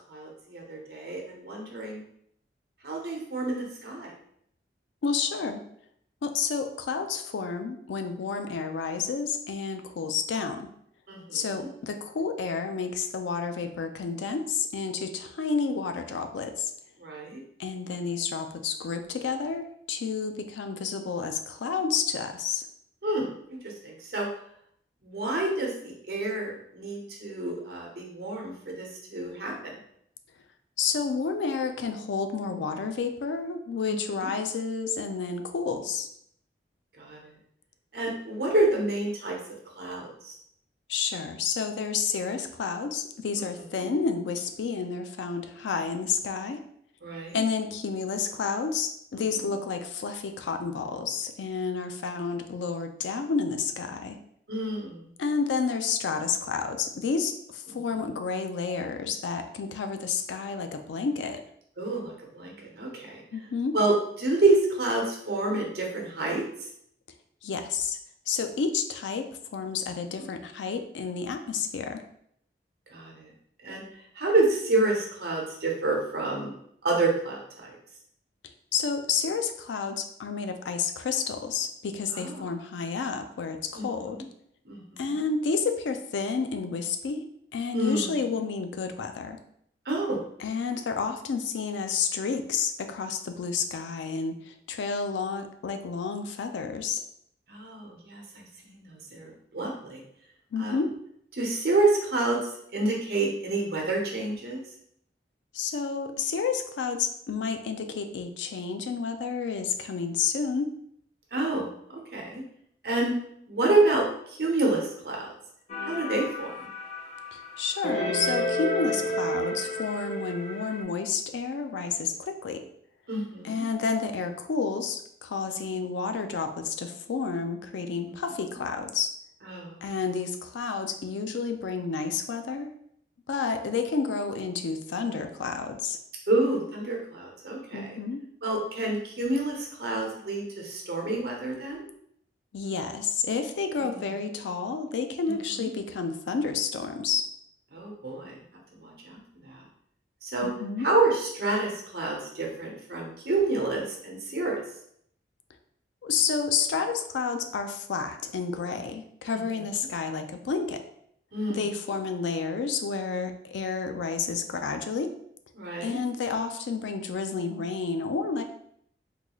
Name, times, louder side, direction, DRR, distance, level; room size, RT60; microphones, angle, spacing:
voice 1, 0.1-2.0 2.8-4.1 11.1-11.7 17.0-17.4 23.0-24.3 25.0-29.7 33.9-34.3 37.0-37.3 37.9-39.4 39.8-40.4 43.3-43.5 47.0-47.4 54.5-55.1 57.7-57.8 61.8-63.2 63.7-63.9 64.2-66.4 72.9-73.3 73.6-73.8 74.1-76.6 76.8-77.7 82.1-82.5 83.7-84.2 84.6-85.2 87.7-88.1 89.9-90.2 97.5-100.0 100.6-100.8 101.3-102.4 102.7-104.6 111.3-111.6 112.1-112.4 112.8-113.1 113.5-115.3 115.8-116.7 123.1-123.6 125.5-125.8 128.0-128.1 129.4-129.8 136.3-138.0 138.4-141.8 143.8-144.0 145.5-145.7 147.7-148.4 148.8-149.6 150.2-150.5 150.8-154.6 161.3-161.6 165.5-166.0, right 2 dB, 60° right, -1 dB, 0.9 m, -28 dB
voice 2, 5.0-5.6 6.2-10.7 11.3-16.7 17.6-22.6 30.8-36.1 40.9-46.6 47.3-54.2 55.2-61.4 63.3-63.7 67.4-68.0 68.3-69.3 69.5-72.0 78.7-84.2 85.0-87.3 87.5-89.4 90.4-97.0 100.5-100.9 105.5-110.7 117.3-122.6 123.4-129.1 129.8-132.7 133.3-136.0 137.7-138.2 142.5-147.3 150.4-150.9 156.0-160.8 161.5-165.1 165.8-168.4, left 5 dB, 90° left, 7 dB, 0.4 m, -30 dB
sound 1, 115.7-120.8, equal, 35° left, 0.5 m, -31 dB
3.7 x 2.3 x 3.0 m, 0.69 s
head